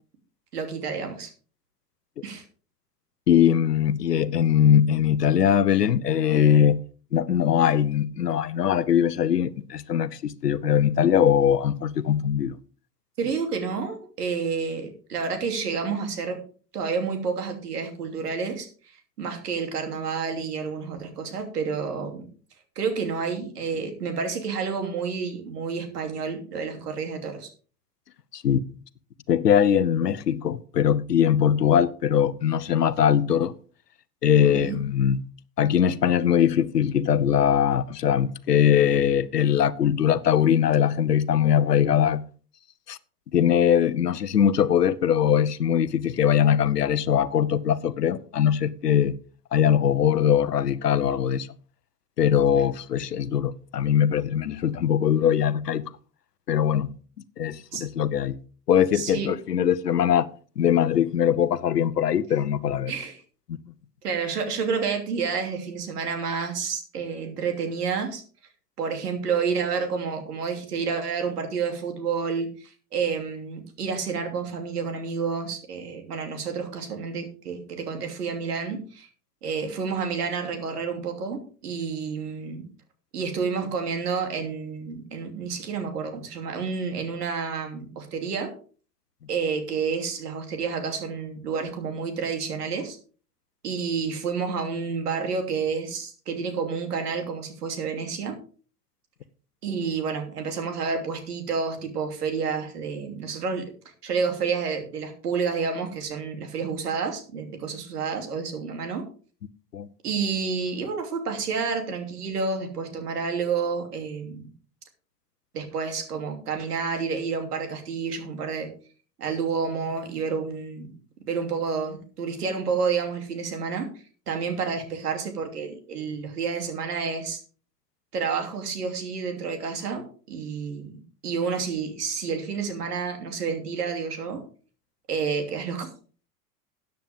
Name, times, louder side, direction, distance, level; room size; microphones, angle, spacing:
voice 1, 0.5-1.3 2.2-2.4 13.2-16.4 16.7-18.7 19.2-22.3 22.8-27.5 34.4-34.8 52.5-52.7 57.7-57.8 58.9-59.3 62.9-63.2 64.0-68.2 68.8-79.1 79.4-82.6 83.1-88.5 89.3-93.0 93.6-98.4 99.6-103.7 104.0-109.1 110.0-114.5 115.5-118.7 119.2-120.9 121.3-123.9 124.3-127.4 128.1-134.4 135.1-135.9, right 5 dB, 75° right, 3.1 m, -29 dB
voice 2, 3.3-6.8 7.1-12.5 28.3-28.6 29.3-33.5 34.2-35.2 35.6-42.2 42.9-43.0 43.3-49.1 49.5-51.5 52.2-55.8 56.5-56.9 57.4-58.4 58.7-60.3 60.6-62.9 109.7-109.9, left 9 dB, 85° left, 0.9 m, -21 dB
13.5 x 9.2 x 3.6 m
hypercardioid pair, 90°, 47 cm